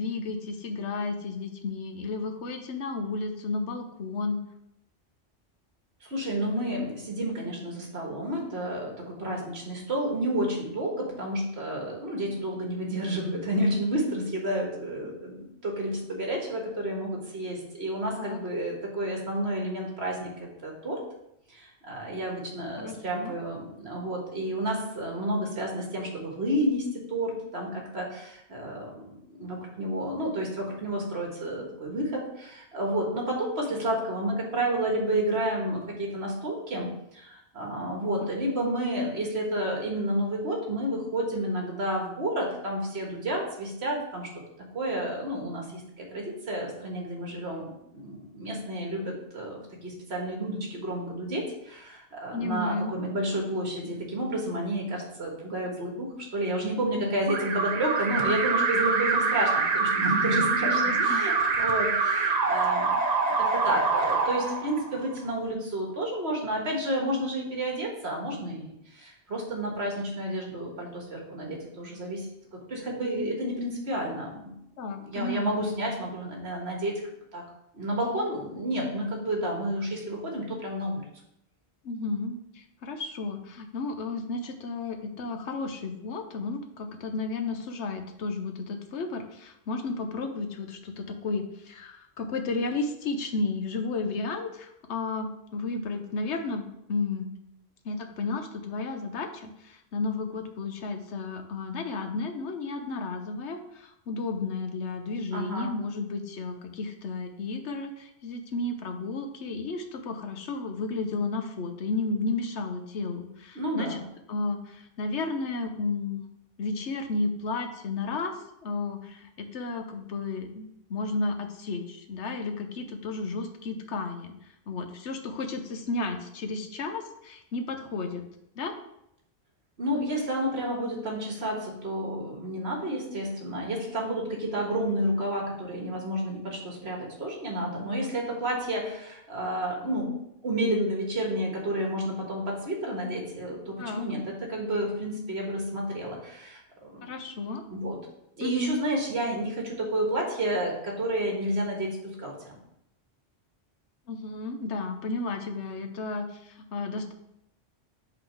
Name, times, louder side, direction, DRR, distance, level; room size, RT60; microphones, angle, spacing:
voice 1, 0.0-4.4 18.1-18.4 22.8-23.4 38.0-38.3 52.3-52.9 60.6-61.3 74.8-75.6 81.8-97.3 97.8-114.0 114.3-116.2 116.6-118.3 118.6-124.3 124.7-128.2 128.6-128.7 143.8-144.0 147.0-147.6 148.4-148.7 154.1-157.1, left 3 dB, 90° left, 6 dB, 1.1 m, -33 dB
voice 2, 6.0-21.0 21.5-36.9 37.1-44.3 44.7-63.0 63.2-72.3 72.5-74.5 75.0-76.9 77.3-77.4 77.7-81.0 105.3-105.7 113.6-114.0 129.8-140.1 140.4-147.1 147.7-148.0 148.4-152.5, right 1 dB, 70° right, 0 dB, 1.8 m, -30 dB
Alarm, 57.3-65.2, right 4 dB, 45° right, 0.7 m, -25 dB
5.1 x 4.1 x 5.8 m, 0.80 s
omnidirectional pair, 1.1 m